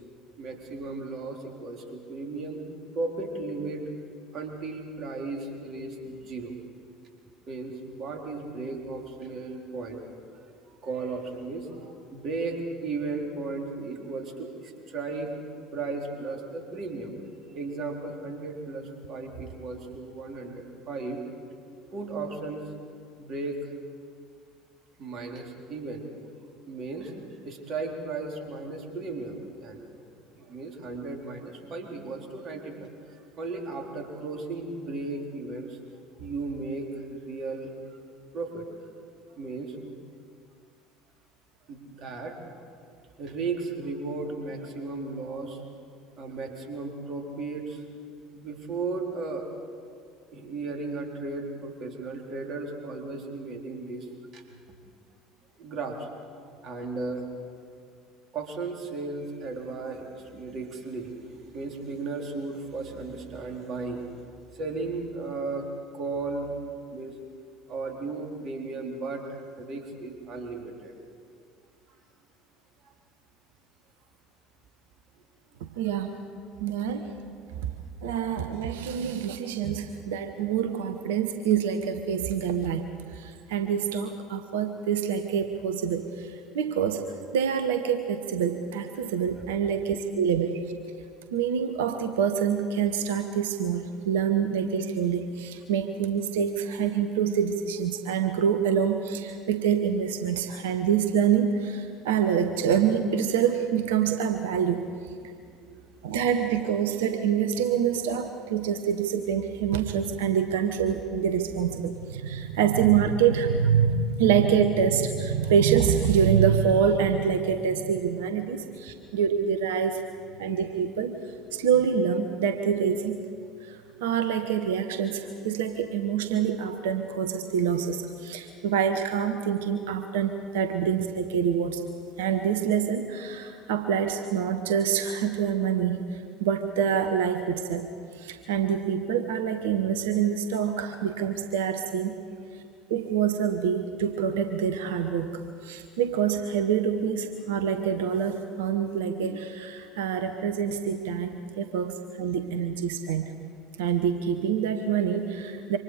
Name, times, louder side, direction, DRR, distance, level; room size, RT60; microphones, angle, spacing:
voice 1, 0.4-2.6 2.9-3.9 4.3-6.6 7.5-10.0 10.7-15.4 15.7-17.2 17.5-21.3 21.7-22.6 23.2-23.7 25.0-26.0 26.6-27.2 27.4-30.1 30.4-35.8 36.2-38.0 38.3-38.7 39.3-39.9 41.7-42.6 43.2-45.7 46.2-47.8 48.3-49.5 50.3-54.4 55.6-56.1 56.3-57.3 58.3-64.1 64.5-65.7 65.9-66.5 66.9-67.2 67.7-70.9 76.1-76.2 105.4-105.9, right 3 dB, 40° right, 2 dB, 3.8 m, -35 dB
voice 2, 75.8-76.2 76.6-77.1 77.6-77.7 78.0-87.0 87.3-90.6 91.3-104.9 106.0-120.0 120.4-121.2 121.5-123.2 123.7-131.8 132.2-137.9 138.2-142.1 142.9-153.2 153.8-155.8, right 7 dB, 65° right, 8 dB, 1.1 m, -26 dB
27.5 x 25.5 x 5.0 m, 2.3 s
figure-of-eight pair, 65°, 0 cm